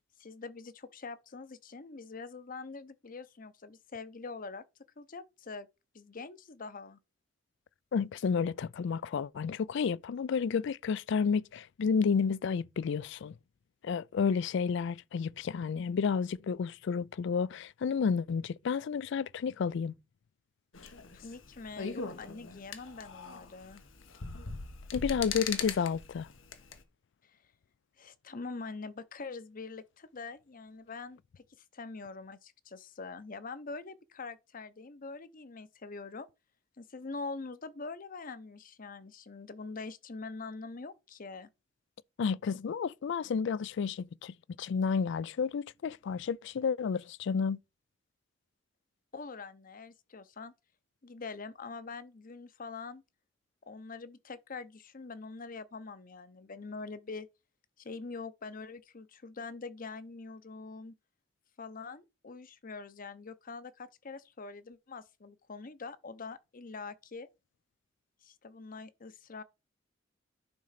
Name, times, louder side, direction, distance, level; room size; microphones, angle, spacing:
voice 1, 0.2-4.6 5.0-5.7 5.9-7.0 21.1-23.8 27.2-27.4 28.0-31.4 31.7-36.3 36.8-41.5 49.1-50.5 51.0-53.0 53.6-57.3 57.8-60.9 61.6-67.3 68.2-69.4, left 4 dB, 45° left, 0.8 m, -44 dB
voice 2, 7.9-13.4 13.8-19.9 24.9-26.3 42.2-47.6, left 6 dB, 65° left, 0.4 m, -31 dB
sound 1, 20.7-26.8, left 5 dB, 90° left, 1.2 m, -40 dB
10.5 x 3.8 x 5.7 m
head